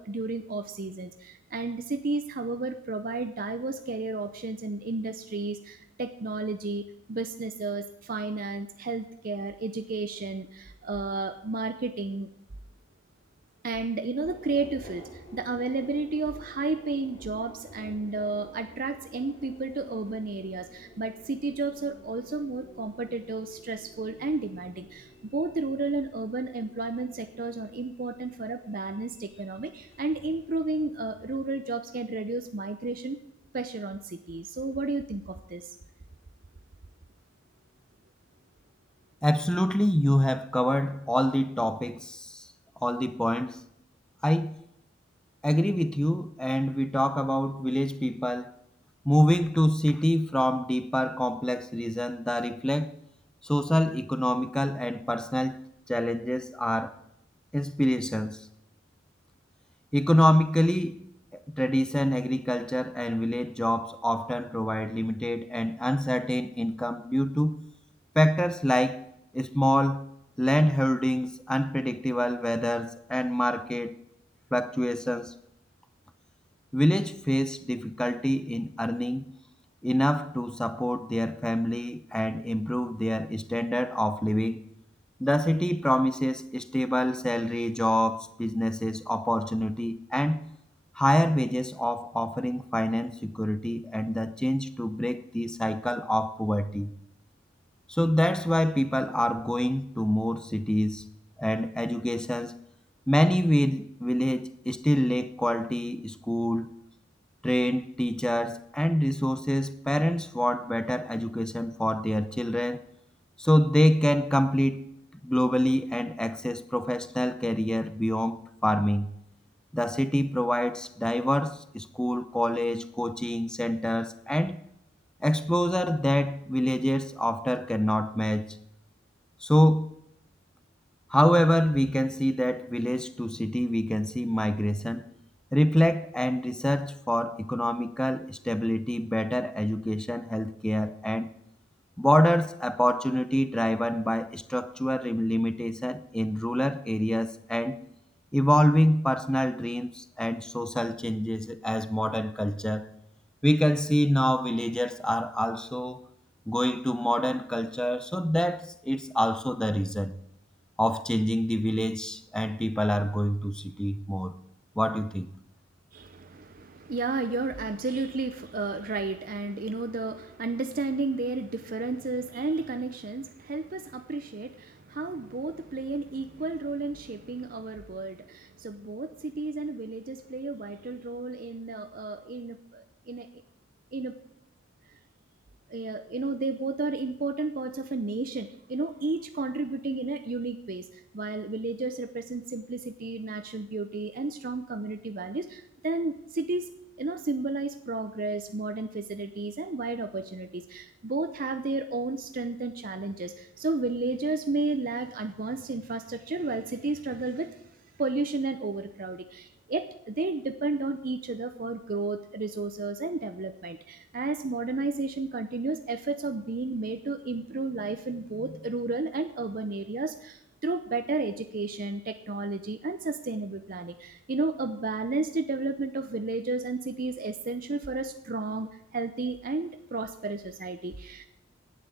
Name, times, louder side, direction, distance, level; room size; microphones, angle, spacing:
voice 1, 0.0-6.8 7.1-12.3 13.6-33.2 33.5-35.7 165.9-183.3 183.9-184.2 185.7-196.7 197.0-207.6 208.0-231.3, right 3 dB, 45° right, 0.7 m, -32 dB
Subway metro underground, 14.2-31.4, equal, 30° left, 2.7 m, -52 dB
voice 2, 39.2-42.5 42.8-43.6 44.2-44.5 45.4-48.5 49.0-53.0 53.4-55.6 55.9-57.0 57.5-58.4 59.9-67.6 68.2-69.0 69.3-70.1 70.4-74.0 74.5-75.3 76.7-79.2 79.8-84.6 85.2-90.5 91.0-96.9 97.9-101.0 101.4-102.6 103.1-106.7 107.4-112.8 113.4-114.8 115.2-119.1 119.7-124.6 125.2-128.5 129.4-129.9 131.1-135.1 135.5-141.3 142.0-147.8 148.3-152.9 153.4-156.0 156.5-160.2 160.8-164.3 164.8-165.3, equal, 5° left, 0.6 m, -26 dB
11.5 x 9.3 x 8.3 m
head